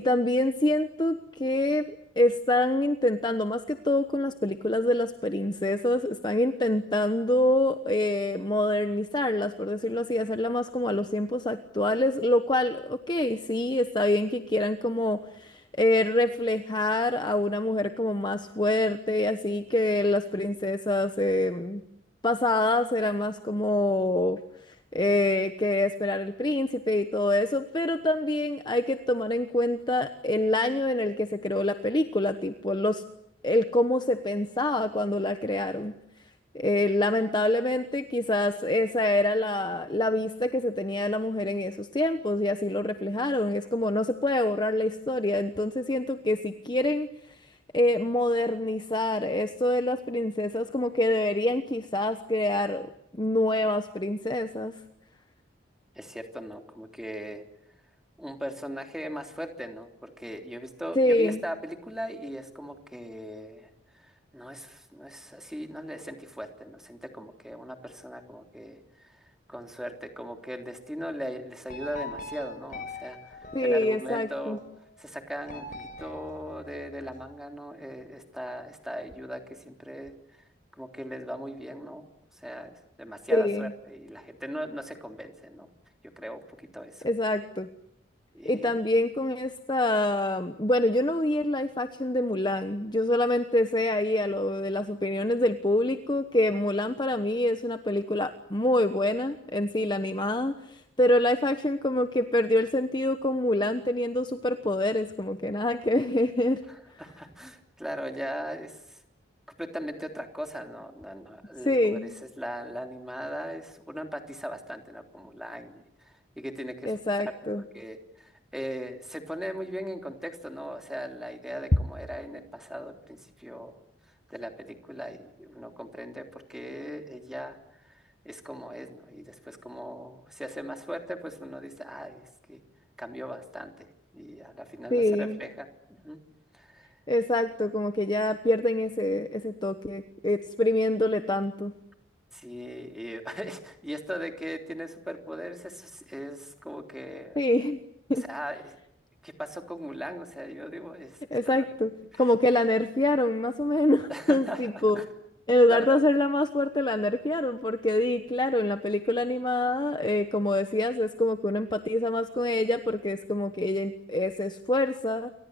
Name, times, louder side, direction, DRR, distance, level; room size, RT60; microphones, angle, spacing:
voice 1, 0.0-1.8 2.2-21.8 22.2-24.4 24.7-33.0 33.4-35.9 36.5-47.1 47.7-54.8 61.0-61.4 73.5-74.6 83.3-83.7 87.0-87.7 88.4-106.6 111.7-112.1 116.9-117.6 134.9-135.4 137.1-141.7 147.4-147.8 148.1-148.2 151.3-151.9 152.2-155.0 155.5-165.3, left 1 dB, 25° left, 8 dB, 1.1 m, -26 dB
voice 2, 56.0-57.4 58.2-74.6 75.0-75.7 76.0-80.1 80.7-82.1 82.3-85.7 86.2-87.1 88.3-88.7 106.7-109.0 109.5-117.0 117.6-123.7 124.3-132.6 133.0-133.9 134.1-136.2 136.5-136.9 142.3-147.4 148.3-148.8 149.2-151.2 151.5-151.6 152.1-152.2 154.1-155.1 155.7-156.0, equal, 5° right, 3 dB, 3.4 m, -39 dB
sound 1, 71.7-74.4 75.5-77.2, left 2 dB, 40° left, 6.2 m, -42 dB
29.5 x 25.0 x 8.1 m, 0.76 s
head